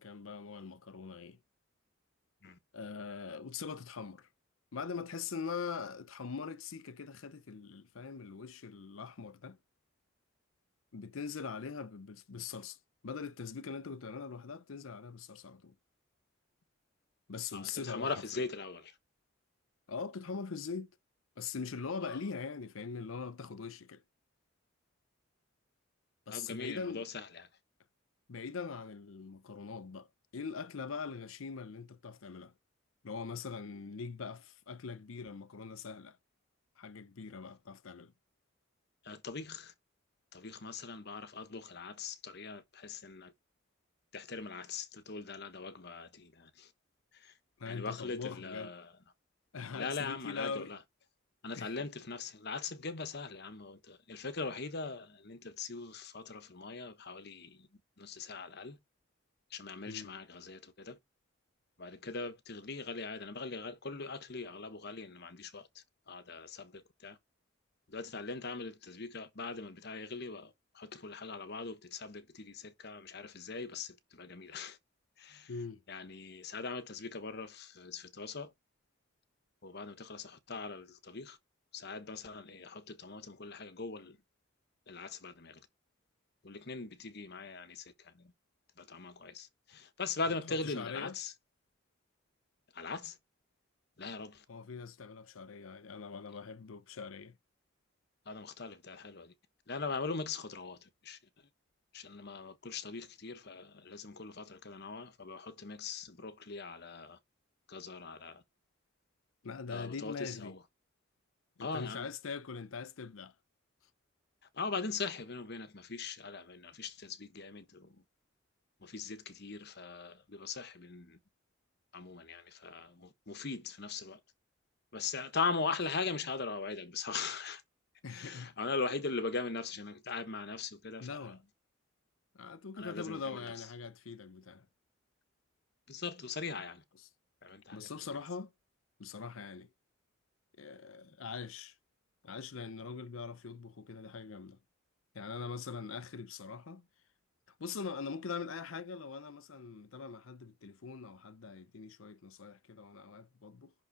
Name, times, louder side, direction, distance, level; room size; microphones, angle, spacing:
voice 1, 0.0-1.4 2.7-4.3 4.7-9.6 10.9-12.8 13.0-15.7 17.3-18.4 19.9-20.9 21.4-24.0 26.3-27.1 28.3-32.5 33.0-36.2 36.8-38.1 47.6-48.7 49.5-50.8 51.5-51.7 59.9-60.2 75.5-75.8 90.5-91.2 94.5-97.4 109.4-110.6 111.6-113.3 128.0-128.6 131.0-131.4 132.3-134.7 137.0-137.1 137.7-138.5 139.0-139.7 140.6-141.8 142.2-144.6 145.1-146.9 147.6-153.7, left 5 dB, 85° left, 0.6 m, -42 dB
voice 2, 17.5-18.9 22.0-22.2 26.3-27.4 39.0-39.7 40.3-43.3 44.1-46.7 47.1-47.3 47.6-48.9 49.7-50.8 51.4-57.7 58.0-58.8 59.5-61.0 61.8-67.2 67.9-74.8 75.2-75.5 75.9-78.5 79.6-81.4 81.7-84.2 84.9-85.6 86.4-88.3 88.8-91.3 92.7-93.2 94.0-94.4 98.3-99.3 99.7-101.2 101.9-107.2 107.7-108.4 109.7-110.6 111.6-112.1 114.5-118.0 118.8-121.2 121.9-124.2 124.9-127.6 128.1-131.1 132.8-133.2 135.9-136.8 137.4-137.9, left 4 dB, 55° left, 1.1 m, -41 dB
11.0 x 3.8 x 5.1 m
head